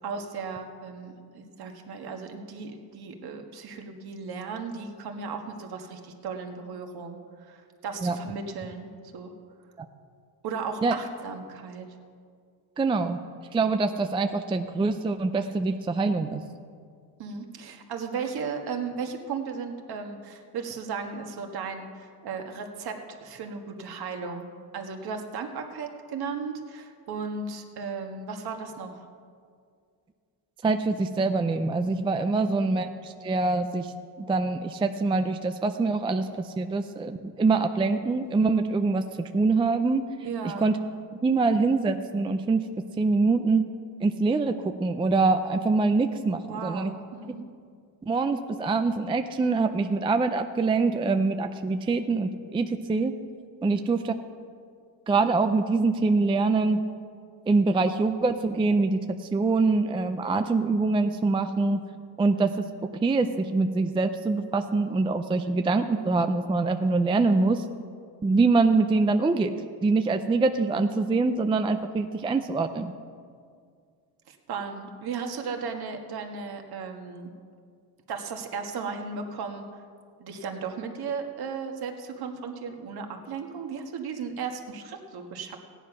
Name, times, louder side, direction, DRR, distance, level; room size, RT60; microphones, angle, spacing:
voice 1, 0.0-9.3 10.4-11.9 17.2-29.1 40.2-40.7 46.4-47.5 53.6-53.9 74.3-77.3 78.1-79.7 80.2-85.6, right 5 dB, 55° right, 4 dB, 1.7 m, -36 dB
voice 2, 12.8-13.2 13.5-16.4 30.6-33.9 34.3-39.0 39.3-40.0 40.6-40.8 41.2-42.6 43.0-43.7 44.0-46.9 47.3-47.4 48.0-53.1 53.6-54.1 55.1-56.8 57.5-61.8 62.2-62.6 63.0-67.6 68.2-69.5 69.8-72.9, right 3 dB, 10° right, 7 dB, 0.4 m, -24 dB
15.5 x 10.0 x 5.9 m, 2.2 s
cardioid pair, 130°, 45 cm